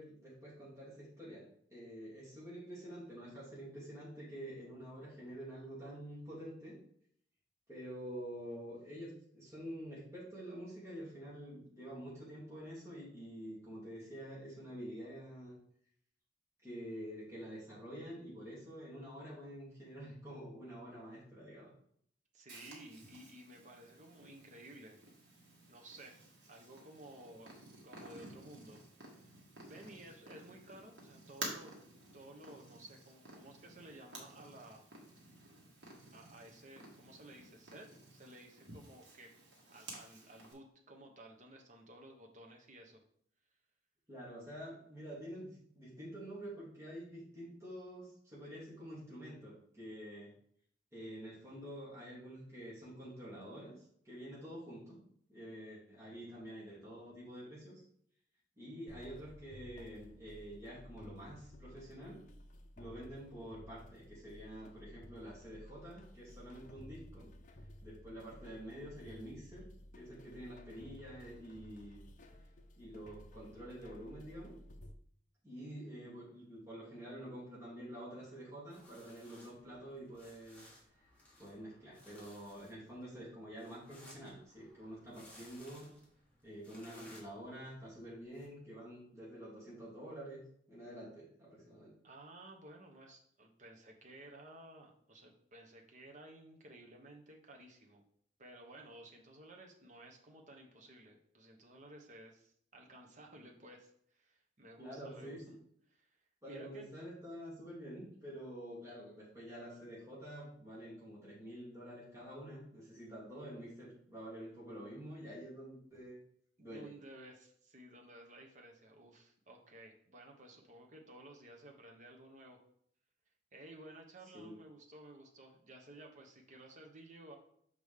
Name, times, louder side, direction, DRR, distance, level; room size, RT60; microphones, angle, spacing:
voice 1, 0.0-1.4 1.7-6.8 7.7-15.6 16.6-21.7 44.1-45.5 45.7-50.3 50.9-53.8 54.0-55.0 55.3-57.8 58.6-62.2 62.8-67.3 67.8-69.6 69.9-72.0 72.8-74.5 75.4-80.6 81.4-85.9 86.4-90.4 90.7-91.9 104.8-105.4 106.4-116.2 116.6-116.9 124.3-124.5, equal, 15° right, -8 dB, 2.9 m, -48 dB
voice 2, 22.3-25.0 25.3-25.4 25.7-26.2 26.5-27.5 27.8-28.8 29.6-31.8 32.1-34.8 36.1-39.3 39.7-43.0 92.0-98.0 98.4-105.4 106.0-106.1 106.4-106.9 116.6-122.6 123.5-127.4, right 1 dB, 45° right, 1 dB, 1.1 m, -55 dB
Purr, 22.5-40.5, right 2 dB, 75° right, 1.8 m, -52 dB
sound 1, 58.9-74.9, left 1 dB, 45° left, 0.6 m, -55 dB
sound 2, 78.7-88.5, left 1 dB, 10° left, 1.9 m, -61 dB
6.6 x 5.0 x 3.6 m, 0.65 s
head